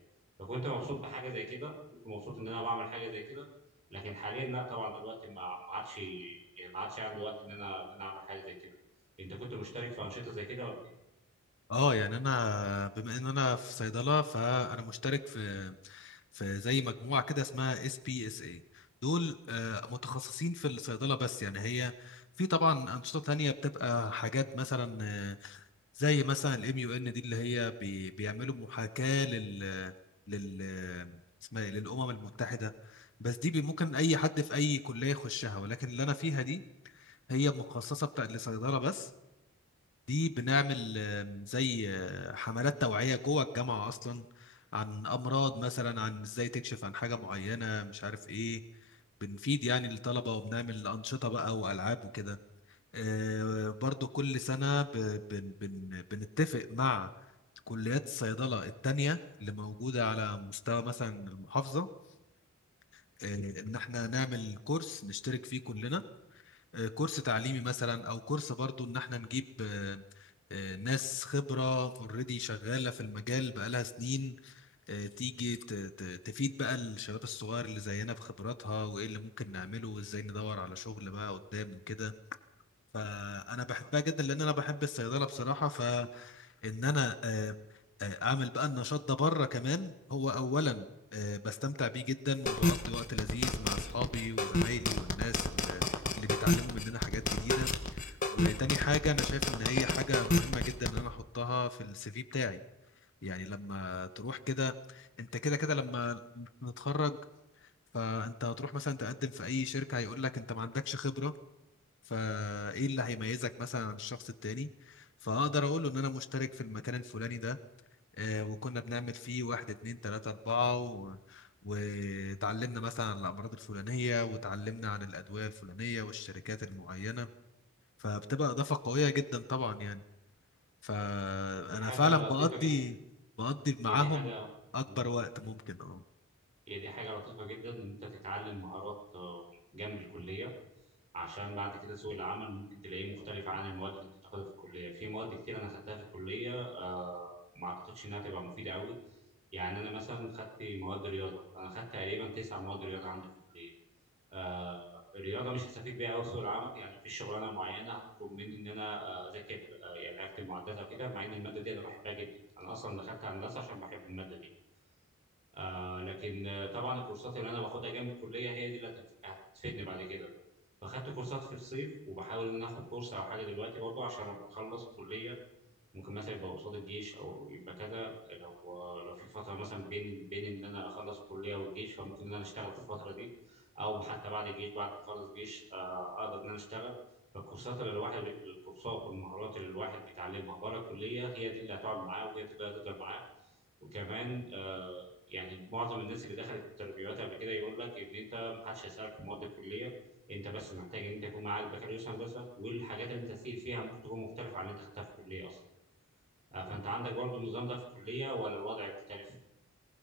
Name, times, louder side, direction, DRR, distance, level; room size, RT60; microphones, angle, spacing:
voice 1, 0.4-1.7 2.0-3.4 3.9-8.5 9.2-10.8 131.7-132.7 133.9-134.5 134.8-135.1 135.4-135.5 136.7-139.4 139.7-140.5 141.1-148.9 149.5-153.7 154.3-162.3 162.6-164.4 165.5-168.9 169.2-170.3 170.8-175.3 175.9-186.9 187.3-193.2 193.8-199.9 200.3-205.6 206.5-209.4, right 1 dB, 30° right, 0 dB, 5.6 m, -41 dB
voice 2, 11.7-25.7 26.0-29.9 30.3-31.2 31.5-36.6 36.9-39.1 40.1-48.6 49.2-52.4 52.9-57.1 57.7-61.9 63.2-66.0 66.5-82.1 82.9-87.5 88.0-90.9 91.1-102.6 103.2-107.2 107.9-111.3 112.1-117.6 118.2-127.3 128.0-130.0 130.8-133.0 133.4-134.3 134.7-136.0, left 3 dB, 55° left, 13 dB, 1.0 m, -34 dB
sound 1, 92.5-101.0, left 2 dB, 35° left, 1.7 m, -30 dB
22.5 x 21.0 x 5.8 m, 0.94 s
head